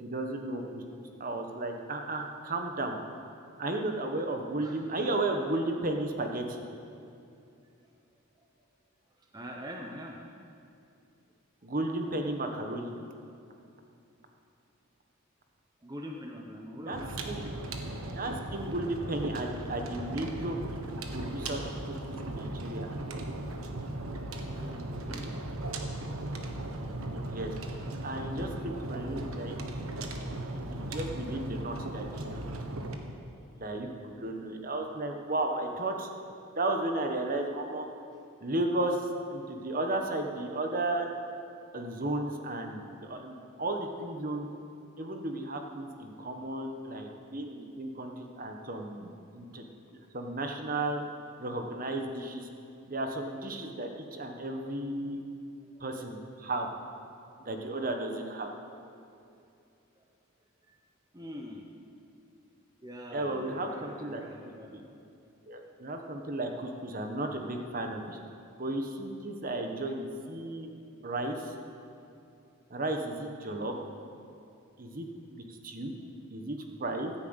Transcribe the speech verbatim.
He doesn't know Christmas. I was like, uh uh, calm down. Are you not aware of golden are you aware of golden penny spaghetti? I am, yeah. Golden penny macaroni. Golden penny macaroni. That's in, that's in golden penny at, at the radio producer in Nigeria. Yes. And just think my own like just begin the notes that that you could don't know. I was like, wow, I thought that was when I realized Mama, Lagos, the, the other side, the other uh, zones and uh, all the three zones, even though we have things in common, like being in the same countries and some some national recognized dishes, there are some dishes that each and every person have that the other doesn't have. Hmm. Yeah, well, we have something like yeah, we have something like couscous. I'm not a big fan of it, but you see, things that I enjoy. You see, rice. Rice is it jollof? Is it with stew? Is it fried?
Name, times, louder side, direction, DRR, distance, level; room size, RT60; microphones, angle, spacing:
voice 1, 0.0-3.0 3.6-6.6 11.6-12.9 16.9-17.4 18.1-20.6 21.1-22.9 27.2-27.5 28.0-29.9 30.7-32.4 33.6-36.1 36.6-37.9 38.4-41.1 41.7-44.5 45.0-49.6 49.9-51.0 51.4-52.5 52.9-55.2 55.8-56.7 57.4-58.5 63.1-64.3 64.7-64.8 65.5-68.2 68.6-70.7 71.0-71.5 72.7-73.7 74.8-75.9 76.3-77.1, right 2 dB, 40° right, 4 dB, 1.3 m, -34 dB
voice 2, 9.2-10.2 13.6-13.7 15.8-17.2 24.5-25.4 43.4-43.5 49.9-50.0 55.7-55.8 58.9-59.4 60.0-60.1 60.7-60.8 61.1-61.7 62.8-64.7 70.8-70.9, equal, 20° right, 0 dB, 1.0 m, -44 dB
sound 1, 16.9-33.0, right 1 dB, 80° right, 1.4 m, -37 dB
14.0 x 10.5 x 8.1 m, 2.6 s
head